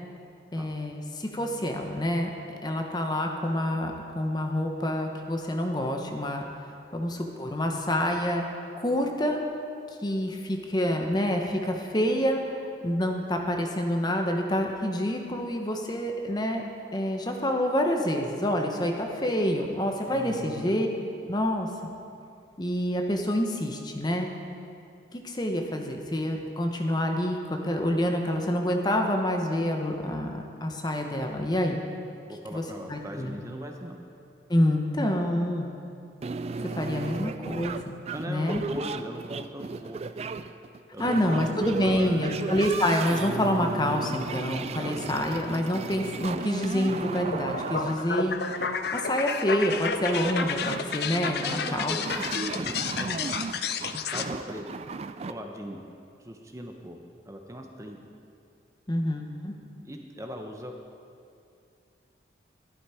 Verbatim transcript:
Eh, se fosse ela, né, ela tá lá com uma com uma roupa que você não goste, uma vamos supor, uma saia curta que fica, né, fica feia, não tá aparecendo nada ali, tá ridículo e você, né, eh, já falou várias vezes: "Olha, isso aí tá feio. Ó, você vai desse jeito? Nossa". E a pessoa insiste, né. O que que você ia fazer? Você ia continuar ali com aque olhando aquela você não aguentava mais ver a a a saia dela. E aí? O Vou que que falar pra você ela: "Não faz faria? isso, não vai assim não". Então, você faria a mesma coisa, Mas não, eu não tô né. gordo, eu não tô tão gordo. Eu Ah, tô não, mas tudo bem, eu te falei saia, mas vamos falar uma calça então. Eu falei saia, mas não pense não quis dizer em vulgaridade, quis dizer a saia feia, pode ser longa, pode ser, né, uma calça. Calça preta, coladinho, justinha no corpo. Ela tem umas trinta. Uhum. E ela usa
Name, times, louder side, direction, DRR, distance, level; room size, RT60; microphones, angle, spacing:
voice 1, 0.5-2.3 2.6-6.4 6.9-8.4 8.8-9.4 10.0-12.5 12.8-16.6 16.9-20.9 21.2-21.7 22.6-24.3 25.1-31.9 32.5-32.6 32.9-33.4 34.5-35.7 36.6-38.0 38.3-38.6 41.0-52.0 58.9-59.5, left 1 dB, 20° left, 3 dB, 0.8 m, -27 dB
voice 2, 20.1-20.8 32.2-34.0 38.1-40.0 40.9-42.4 44.8-45.0 51.4-53.3 54.1-54.7 55.3-55.8 56.2-57.0 57.2-58.0 59.8-60.7, equal, 15° right, 3 dB, 0.7 m, -39 dB
Damaged Ship's Recorder, 36.2-55.3, right 4 dB, 35° right, 0.3 m, -35 dB
sound 1, 47.3-54.3, left 6 dB, 55° left, 0.5 m, -31 dB
12.0 x 11.5 x 4.8 m, 2.5 s
head